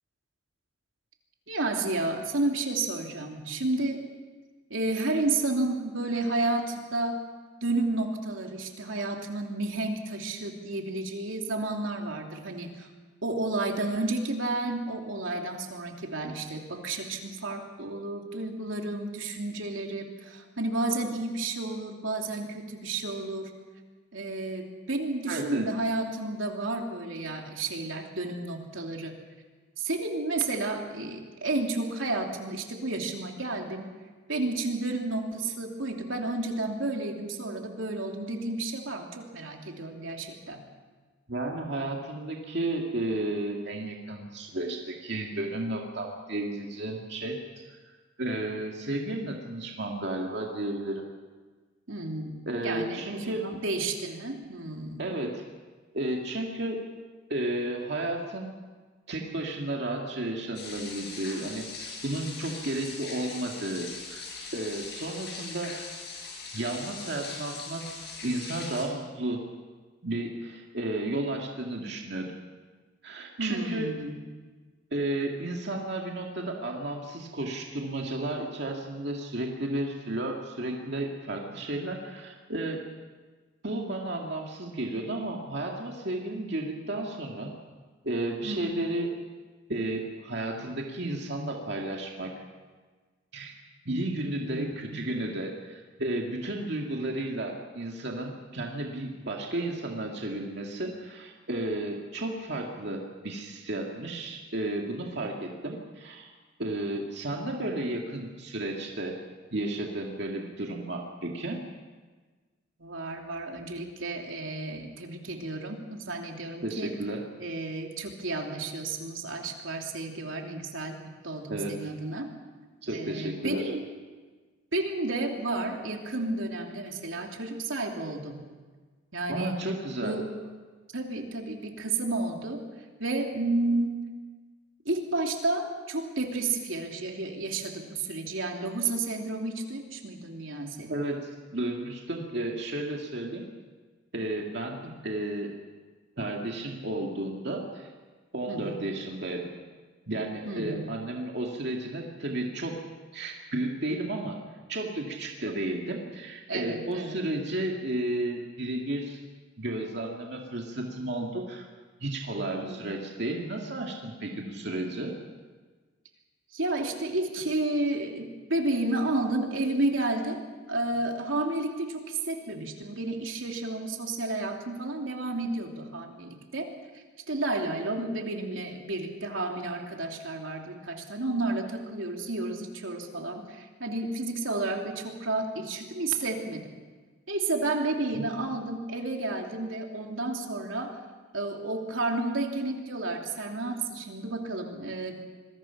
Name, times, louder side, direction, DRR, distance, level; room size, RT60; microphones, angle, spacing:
voice 1, 1.5-4.1 4.7-7.2 7.6-12.9 13.2-23.5 24.1-29.2 29.8-33.9 34.3-40.6 51.9-55.0 73.4-74.2 88.4-88.8 94.4-95.0 112.8-116.9 117.4-122.3 122.9-123.8 124.7-128.4 129.1-129.6 130.0-130.3 130.9-132.6 133.0-134.0 134.8-140.9 144.8-144.9 148.5-148.8 150.5-150.9 155.4-155.6 156.5-157.2 162.4-162.9 166.5-170.4 170.7-186.7 187.3-191.0 191.3-195.2, right 2 dB, 80° right, 2 dB, 3.1 m, -31 dB
voice 2, 25.3-25.7 41.3-47.8 48.2-51.0 52.5-53.5 55.0-55.4 55.9-56.8 57.3-58.6 59.1-64.3 64.5-65.7 66.5-67.9 68.2-69.5 70.0-72.3 73.0-73.9 74.9-82.8 83.6-87.5 88.0-89.1 89.7-92.4 93.3-93.5 93.9-106.3 106.6-109.2 109.5-111.6 116.6-117.2 121.5-121.9 122.8-123.7 129.3-130.2 140.9-143.5 144.1-145.6 146.2-147.9 148.3-149.5 150.1-152.8 153.1-154.4 154.7-159.2 159.6-161.7 162.0-165.1 188.1-188.2, right 1 dB, 60° right, 0 dB, 2.2 m, -33 dB
sound 1, 60.5-68.8, left 4 dB, 55° left, 7.2 m, -41 dB
26.5 x 22.0 x 5.8 m, 1.4 s
head